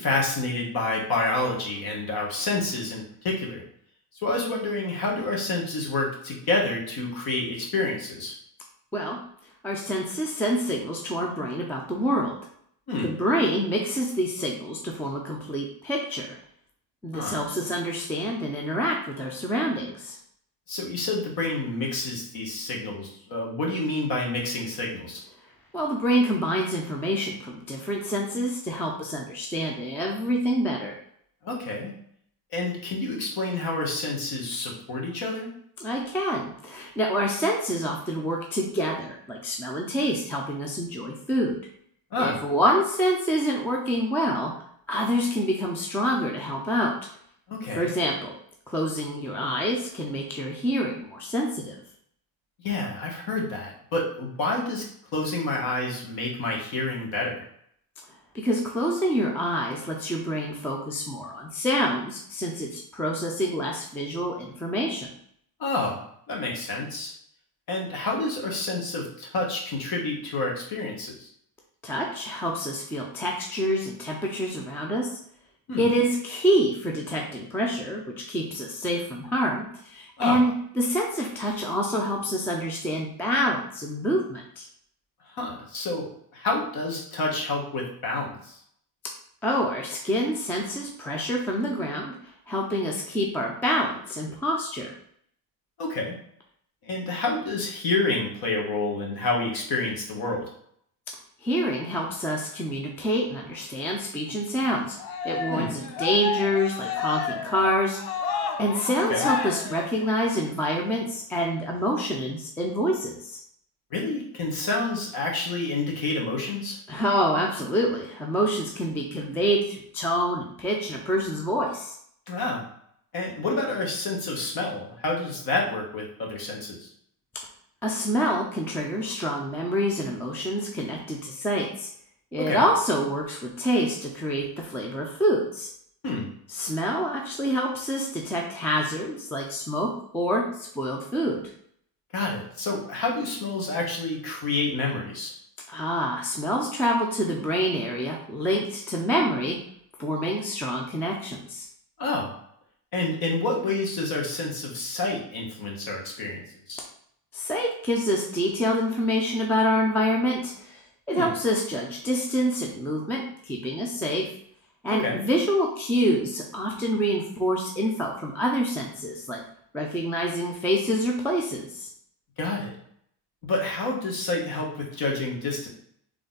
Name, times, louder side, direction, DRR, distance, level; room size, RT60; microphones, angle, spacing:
voice 1, 0.0-3.6 4.2-8.3 12.9-13.1 17.1-17.4 20.7-25.2 31.4-31.9 32.5-35.5 42.1-42.4 47.5-47.9 52.6-54.9 55.1-57.4 65.6-67.1 67.7-71.3 75.7-75.9 80.2-80.4 85.3-88.6 95.8-96.2 96.8-100.5 105.5-105.7 109.0-109.3 113.9-116.8 122.3-122.6 123.1-126.9 132.4-132.7 136.0-136.3 142.1-145.3 152.0-152.3 152.9-156.8 161.1-161.3 165.0-165.2 172.4-172.8 173.4-175.7, left 2 dB, 50° left, -1 dB, 1.4 m, -28 dB
voice 2, 9.6-12.4 13.0-16.4 17.0-20.2 25.7-30.9 35.8-41.6 42.2-44.5 44.9-47.0 47.7-48.3 48.7-51.7 58.3-65.1 71.8-75.2 75.8-84.7 89.4-92.1 92.5-94.9 101.4-105.0 105.2-108.0 108.6-113.4 116.9-122.0 127.8-131.9 132.3-135.7 136.5-141.4 145.7-149.6 150.0-151.7 157.3-160.8 161.1-164.3 164.8-169.4 169.7-171.9, equal, 5° left, 0 dB, 0.3 m, -27 dB
Cheering, 105.0-110.5, left 7 dB, 85° left, 0.7 m, -31 dB
4.0 x 3.4 x 3.9 m, 0.66 s
cardioid pair, 160°, 46 cm